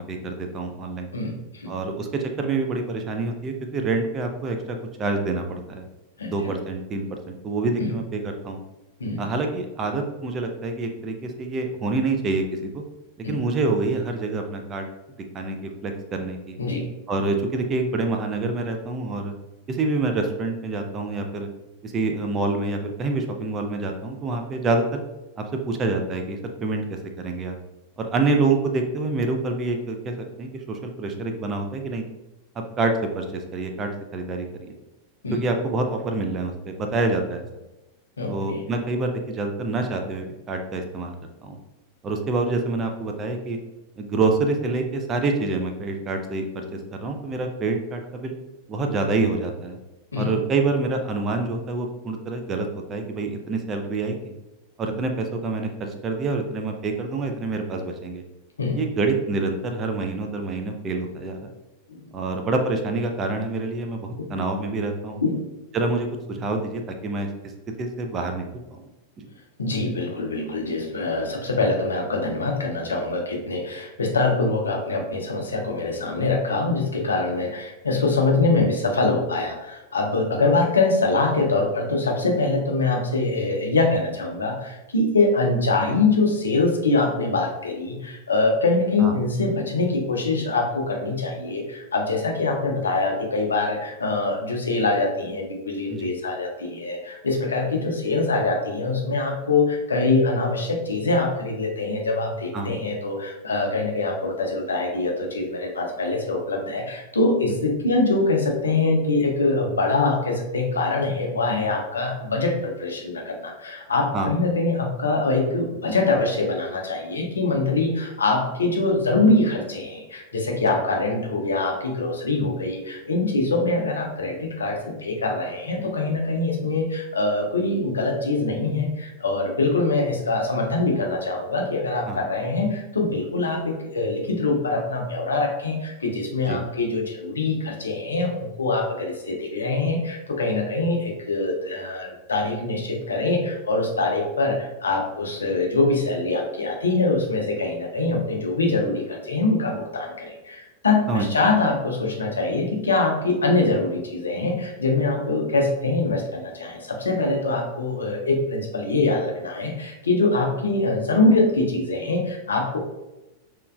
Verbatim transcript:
पे कर देता हूँ ऑनलाइन। हुँ, हुँ। और उसके चक्कर में भी बड़ी परेशानी होती है क्योंकि रेंट पे आपको एक्स्ट्रा कुछ चार्ज देना पड़ता है, अच्छा। दो परसेंट तीन परसेंट तो वो भी देखिए मैं हुँ, पे करता हूँ। अ, हुँ, हालाँकि आदत मुझे लगता है कि एक तरीके से ये होनी नहीं चाहिए किसी को, लेकिन हुँ। मुझे हो गई है हर जगह अपना कार्ड दिखाने की, फ्लेक्स करने की। जी। और चूँकि देखिए एक बड़े महानगर में रहता हूँ और किसी भी मैं रेस्टोरेंट में जाता हूँ या फिर किसी अ, मॉल में या फिर कहीं भी शॉपिंग मॉल में जाता हूँ, तो वहाँ पे ज़्यादातर आपसे पूछा जाता है कि सर पेमेंट कैसे करेंगे आप? और अन्य लोगों को देखते हुए मेरे ऊपर भी एक कह सकते हैं कि सोशल प्रेशर एक बना होता है कि नहीं, आप कार्ड से परचेज़ करिए, कार्ड से खरीदारी करिए, हुँ, क्योंकि आपको बहुत ऑफ़र मिल रहे हैं उसपे, बताया जाता है ऐसा। तो ओके। मैं कई बार देखिए ज़्यादातर ना चाहते हुए भी कार्ड का इस्तेमाल करता हूँ। और उसके बावजूद जैसे मैंने आपको बताया कि ग्रोसरी से लेके सारी चीज़ें मैं क्रेडिट कार्ड से ही परचेज़ कर रहा हूँ, तो मेरा क्रेडिट कार्ड का बिल बहुत ज़्यादा ही हो जाता है। हुँ, और कई बार मेरा अनुमान जो होता है वो पूर्ण तरह गलत होता है कि भई इतनी सैलरी आएगी और इतने पैसों का मैंने खर्च कर दिया और इतने मैं पे कर दूँगा, इतने मेरे पास बचेंगे। हुँ, ये गणित निरंतर हर महीनों दर महीने फ़ेल होता जा रहा है और बड़ा परेशानी का कारण है मेरे लिए, मैं बहुत तनाव में भी रहता हूँ। ज़रा मुझे कुछ सुझाव दीजिए ताकि मैं इस स्थिति से बाहर निकल पाऊँ। जी। जी, बिल्कुल, बिल्कुल। जिस अ, सबसे पहले तो मैं आपका धन्यवाद करना चाहूँगा कि इतने विस्तारपूर्वक आपने अपनी समस्या को मेरे सामने रखा और जिसके कारण मैं इसको समझने में भी सफल हो पाया। अब अगर बात करें सलाह के तौर पर तो सबसे पहले तो मैं आपसे अ, यह कहना चाहूँगा कि ये अनचाही जो सेल्स की आपने बात करी अ, कहीं न कहीं हाँ, इनसे बचने की कोशिश आपको करनी चाहिए। अब जैसा कि आपने बताया कि कई बार अ, जो सेल आ जाती हैं, बिग बिलियन जी, डेज़ आ जाती है, इस प्रकार की जो सेल्स आ जाती हैं उसमें आपको कई अनावश्यक चीज़ें आप खरीद लेते हैं। जब आप देखते हाँ, हैं तो अ, कहीं न कहीं आपको पता चलता है कि यह तो चीज़ मेरे पास पहले से उपलब्ध है। तो इसका जो कह सकते हैं कि एक बड़ा कह सकते हैं कारण है वह है आपका बजट प्रिपरेशन ना करना। आप हाँ, कहीं न कहीं आपका अ, एक बजट अवश्य बनाना चाहिए कि मंथली आपके जो ज़रूरी खर्चे हैं, जैसे कि आपका रेंट हो गया, आपकी ग्रोसरी हो गई, इन चीज़ों में अगर आप क्रेडिट कार्ड से पे कर रहे हैं तो कहीं न कहीं इसमें अ, कोई गलत चीज़ नहीं है। और बिल्कुल मैं इसका समर्थन भी करना चाहूँगा कि अगर आप हाँ, कर रहे हैं, तो बिल्कुल आप एक अ, लिखित रूप पर अपना ब्यौरा रखें कि जिसमें जी, आपके जो ज़रूरी खर्चे हैं, उनको आप अगर इससे दे रहे हैं, तो कहीं न कहीं एक अ, तारीख निश्चित करें और उस तारीख पर आप उस जो भी सैलरी आपकी आती है, उसमें से कहीं न कहीं अपने जो भी ज़रूरी खर्चे हैं, उनका भुगतान करें। समझ गया। तत्पश्चात आपको सोचना चाहिए कि क्या आपकी अन्य ज़रूरी चीज़ें हैं, जिनमें आप कह सकते हैं इन्वेस्ट करना चाहें। सबसे पहले तो आपको अ, एक प्रिंसिपल ये याद रखना है कि जो आपकी अ, ज़रूरत की चीज़ें हैं, आपको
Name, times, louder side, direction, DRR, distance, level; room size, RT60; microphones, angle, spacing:
voice 1, 0.0-1.1 1.7-5.8 6.3-8.6 9.2-12.8 13.2-14.9 15.3-16.6 17.1-19.3 19.7-21.5 21.8-25.0 25.4-26.8 27.2-27.6 28.0-32.1 32.8-34.7 35.3-37.4 38.3-41.2 41.4-41.6 42.0-43.6 44.0-48.3 48.7-49.8 50.2-54.3 54.8-58.2 58.7-61.5 62.1-65.2 65.7-67.3 67.8-68.6 69.2-69.3 89.0-89.1 95.9-96.1 102.5-102.7 114.1-114.3 132.1-132.2 136.5-136.6 151.1-151.3, right 3 dB, 25° right, 4 dB, 0.3 m, -27 dB
voice 2, 1.1-1.7 6.2-6.3 7.8-7.9 9.0-9.2 13.2-13.3 16.6-16.9 35.2-35.3 38.2-38.6 50.1-50.3 58.6-58.8 64.2-64.3 65.2-65.4 69.6-162.8, left 3 dB, 70° left, 2 dB, 0.4 m, -24 dB
3.0 x 2.2 x 2.3 m, 0.99 s
figure-of-eight pair, 90°, 0 cm